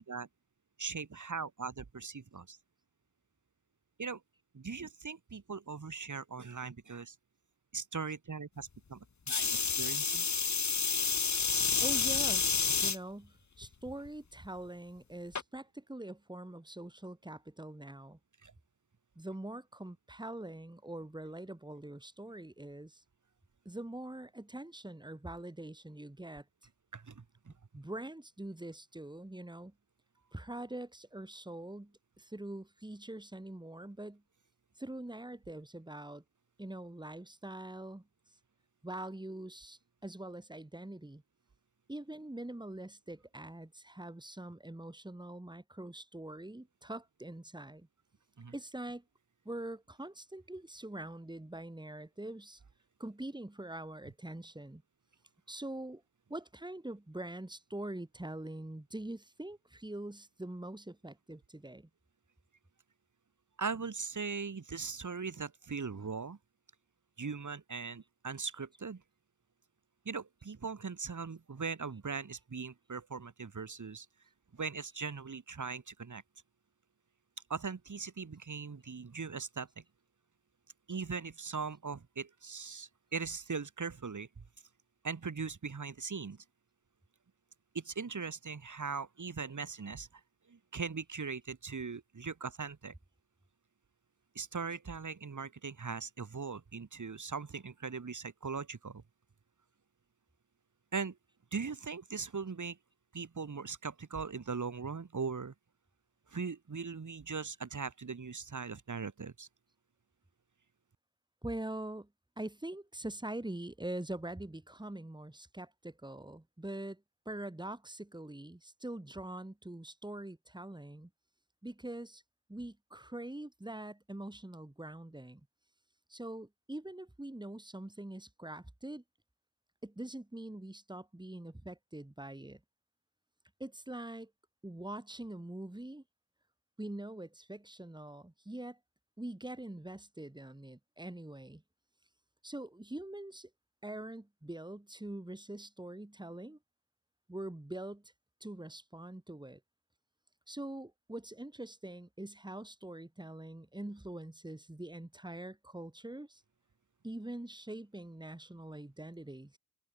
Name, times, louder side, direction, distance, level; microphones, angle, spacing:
voice 1, 0.8-2.6 4.0-4.2 4.5-7.2 7.7-9.5 9.8-10.3 18.4-18.5 26.9-27.5 48.4-48.5 63.6-66.4 67.2-69.0 70.1-74.1 74.5-76.2 77.5-79.8 80.9-84.4 85.0-86.4 87.8-90.1 90.5-92.9 94.4-99.0 100.9-101.2 101.5-102.8 103.1-105.5 106.3-109.5, right 5 dB, 50° right, 6.9 m, -40 dB
sound 1, 9.3-13.0 13.6-14.1 15.4-15.5, left 5 dB, 45° left, 2.7 m, -29 dB
voice 2, 11.8-18.2 19.2-23.0 23.7-26.4 27.7-29.7 30.3-34.2 34.8-36.2 36.6-38.0 38.8-41.2 41.9-47.9 48.5-49.0 49.5-52.6 53.0-54.8 55.5-56.0 56.3-61.9 111.4-112.1 112.4-121.1 121.6-122.2 122.5-125.4 126.1-129.0 129.8-132.6 133.6-134.3 134.6-136.0 136.8-138.8 139.2-141.6 142.4-143.5 143.8-146.6 147.3-148.0 148.4-149.6 150.5-156.4 157.0-159.6, right 1 dB, 10° right, 5.4 m, -44 dB
wide cardioid pair, 95°, 39 cm